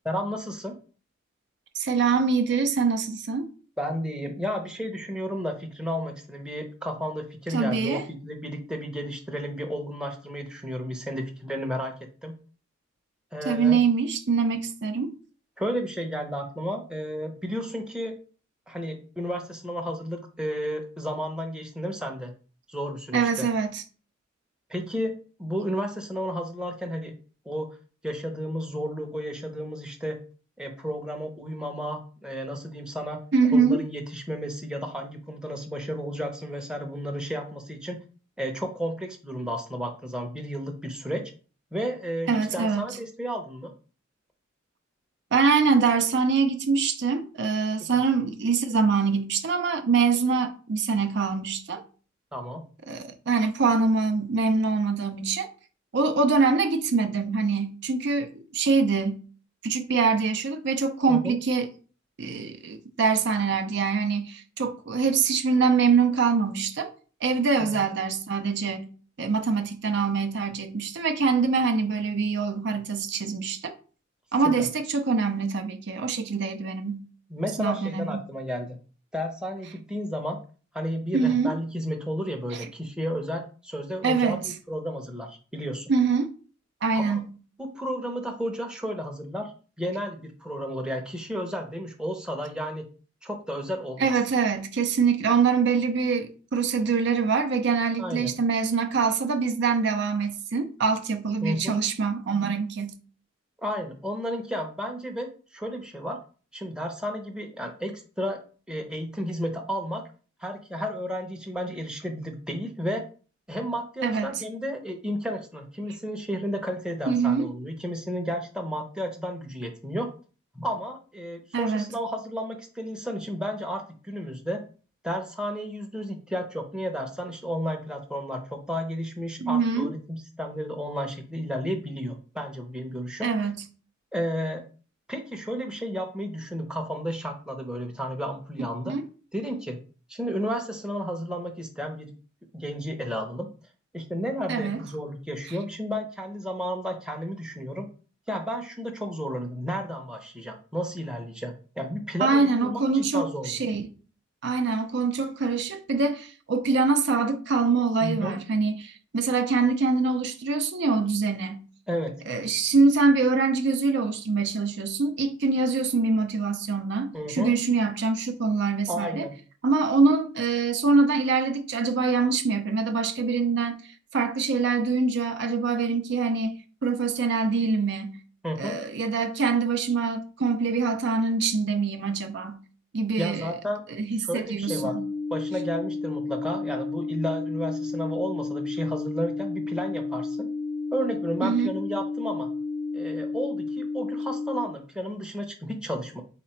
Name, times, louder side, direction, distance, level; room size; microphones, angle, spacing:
voice 1, 0.0-0.8 3.8-11.9 12.2-12.4 13.3-13.8 15.6-18.2 18.7-22.3 22.7-23.5 24.7-27.2 27.5-27.7 28.0-30.2 30.6-33.2 33.5-38.0 38.4-41.2 41.7-43.7 52.3-52.7 61.1-61.4 67.6-67.8 74.4-74.7 77.3-78.8 79.1-80.4 80.7-85.9 87.0-87.2 87.6-92.9 93.2-94.1 98.0-98.3 101.4-101.8 103.6-106.2 106.5-108.4 108.7-110.0 110.4-113.0 113.5-120.1 120.5-124.6 125.0-133.3 134.1-134.7 135.1-138.9 139.3-139.8 140.1-142.1 142.5-143.5 143.9-147.9 148.3-153.5 158.0-158.4 161.9-162.1 167.1-167.6 168.9-169.3 178.4-178.8 183.2-183.8 184.2-185.0 185.3-190.5 190.9-192.5 192.9-196.2, equal, 5° right, 0.6 m, -32 dB
voice 2, 1.7-3.5 7.5-8.0 13.4-15.1 23.1-23.8 33.3-33.8 42.3-42.9 45.3-51.8 52.9-55.5 55.9-59.2 59.6-61.7 62.2-66.9 67.2-68.9 69.2-73.7 74.3-77.1 77.6-78.2 81.1-81.5 82.5-82.7 84.0-84.5 85.9-86.3 86.8-87.3 94.0-102.9 114.0-114.4 117.1-117.5 121.5-121.9 129.4-129.9 133.2-133.6 138.8-139.0 144.5-144.8 152.2-153.9 154.4-161.6 162.3-169.3 169.6-173.8 174.1-178.2 178.6-182.6 182.9-183.5 184.0-185.1 191.4-191.7, right 4 dB, 60° right, 0.5 m, -24 dB
sound 1, 184.7-194.7, left 4 dB, 45° left, 0.5 m, -31 dB
4.0 x 2.9 x 4.3 m
head